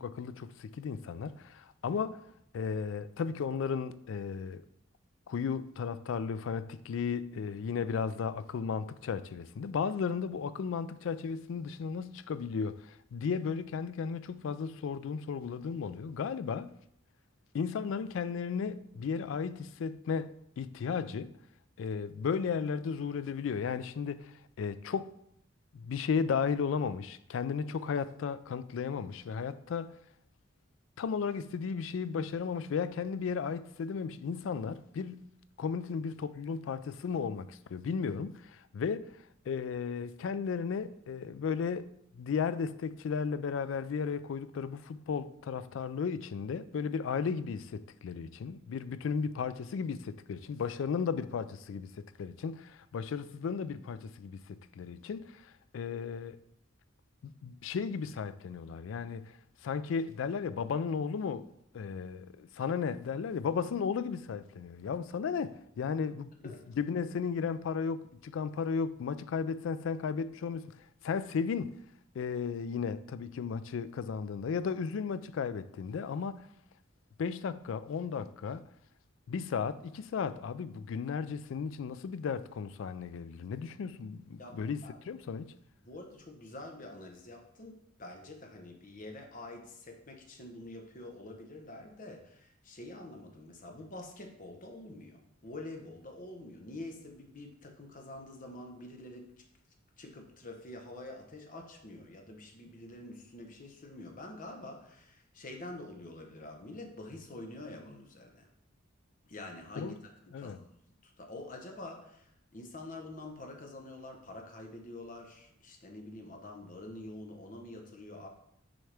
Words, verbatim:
akıllı, çok zeki de insanlar. Ama e, tabii ki onların e, kuyu taraftarlığı, fanatikliği e, yine biraz daha akıl mantık çerçevesinde. Bazılarında bu akıl mantık çerçevesinin dışına nasıl çıkabiliyor diye böyle kendi kendime çok fazla sorduğum, sorguladığım oluyor. Galiba insanların kendilerine bir yere ait hissetme ihtiyacı e, böyle yerlerde zuhur edebiliyor. Yani şimdi e, çok bir şeye dahil olamamış, kendini çok hayatta kanıtlayamamış ve hayatta tam olarak istediği bir şeyi başaramamış veya kendi bir yere ait hissedememiş insanlar bir komünitenin, bir topluluğun parçası mı olmak istiyor bilmiyorum. Ve e, kendilerine e, böyle diğer destekçilerle beraber bir araya koydukları bu futbol taraftarlığı içinde böyle bir aile gibi hissettikleri için, bir bütünün bir parçası gibi hissettikleri için, başarının da bir parçası gibi hissettikleri için, başarısızlığın da bir parçası gibi hissettikleri için e, şey gibi sahipleniyorlar. Yani sanki derler ya, babanın oğlu mu e, sana ne derler ya, babasının oğlu gibi sahipleniyor. Ya sana ne? Yani cebine senin giren para yok, çıkan para yok. Maçı kaybetsen sen kaybetmiş olmuyorsun. Sen sevin e, yine tabii ki maçı kazandığında ya da üzül maçı kaybettiğinde, ama beş dakika, on dakika, bir saat, iki saat abi bu günlerce senin için nasıl bir dert konusu haline gelebilir? Ne düşünüyorsun? Ya, böyle hissettiriyor mu sana hiç? Bu arada çok güzel bir analiz yaptın. Bence de hani bir yere ait hissetmek için bunu yapıyor olabilirler de şeyi anlamadım. Mesela bu basketbolda olmuyor. Voleybolda olmuyor. Niyeyse bir, bir takım kazandığı zaman birileri çıkıp trafiğe, havaya ateş açmıyor ya da bir şey, birilerinin üstüne bir şey sürmüyor. Ben galiba şeyden de oluyor olabilir abi. Millet bahis oynuyor ya bunun üzerine. Yani hangi takım evet. tutar? O acaba insanlar bundan para kazanıyorlar, para kaybediyorlar. İşte ne bileyim, adam varını yoğunu ona mı yatırıyor?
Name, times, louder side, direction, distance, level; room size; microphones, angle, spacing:
voice 1, 0.0-2.2 2.5-4.6 5.3-16.7 17.5-20.3 20.6-21.3 21.8-25.1 25.7-29.9 31.0-35.3 35.6-39.1 39.5-56.4 57.2-59.3 59.6-61.5 61.7-66.3 66.8-70.7 71.0-71.8 72.2-76.5 77.2-78.7 79.3-84.8 85.0-85.5 109.8-110.0 110.3-110.6, left 6 dB, 70° left, 0.3 m, -35 dB
voice 2, 84.4-85.0 85.8-99.3 100.0-108.5 109.3-110.7 111.0-118.3, left 2 dB, 40° left, 0.9 m, -46 dB
6.3 x 4.5 x 3.4 m
head